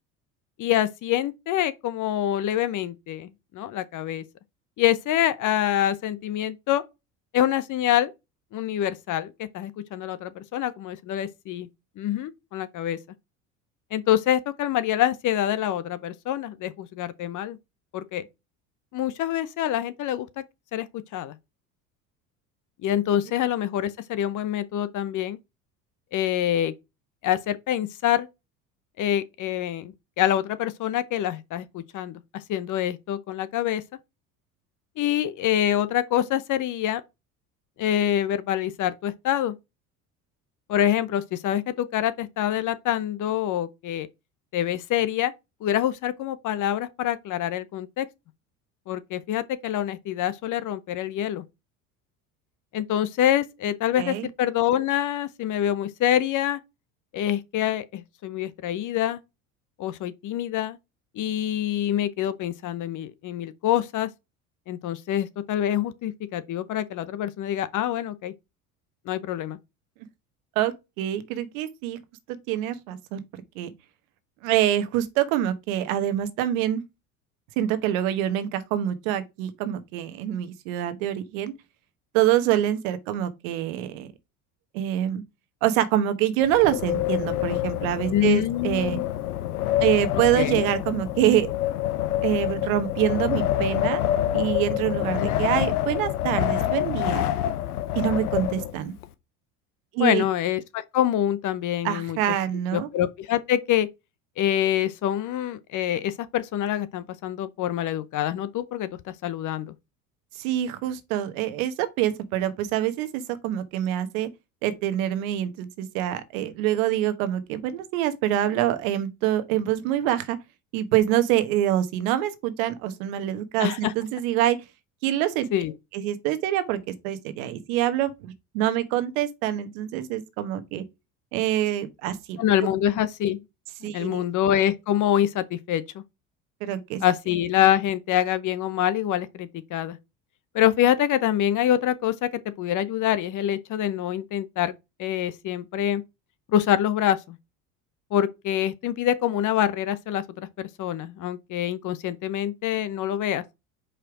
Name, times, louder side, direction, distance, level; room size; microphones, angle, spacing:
voice 1, 0.6-3.3 3.5-4.2 4.8-6.8 7.3-8.1 8.5-11.7 12.0-13.0 13.9-17.6 17.9-18.3 18.9-20.4 20.7-20.9 21.1-21.3 22.8-25.4 26.1-26.7 27.2-28.3 29.0-33.8 35.0-37.0 37.8-39.5 40.7-44.1 44.5-45.3 45.6-48.1 48.9-51.4 52.7-56.6 57.1-59.2 59.8-60.8 61.1-64.1 64.7-68.3 69.1-69.6 88.1-89.1 90.3-90.6 95.2-95.4 100.0-102.4 102.7-103.9 104.4-109.7 123.6-123.9 125.5-125.7 132.4-133.4 133.9-136.0 137.0-140.0 140.5-144.7 145.0-146.0 146.5-147.4 148.1-153.4, left 11 dB, 45° left, 0.8 m, -25 dB
voice 2, 54.0-54.3 70.5-72.0 72.3-73.2 73.5-73.7 74.4-76.8 77.6-81.5 82.1-84.1 84.7-85.2 85.6-89.0 89.8-91.5 92.2-94.0 94.3-97.2 97.9-98.9 99.9-100.2 101.8-102.9 110.4-114.3 114.6-120.4 120.7-124.6 125.0-125.5 125.9-130.8 131.3-132.4 133.8-134.2 136.6-137.0, right 12 dB, 65° right, 1.2 m, -25 dB
Wind, 86.4-99.0, left 13 dB, 85° left, 0.8 m, -27 dB
5.0 x 4.4 x 4.8 m
hypercardioid pair, 75°, 44 cm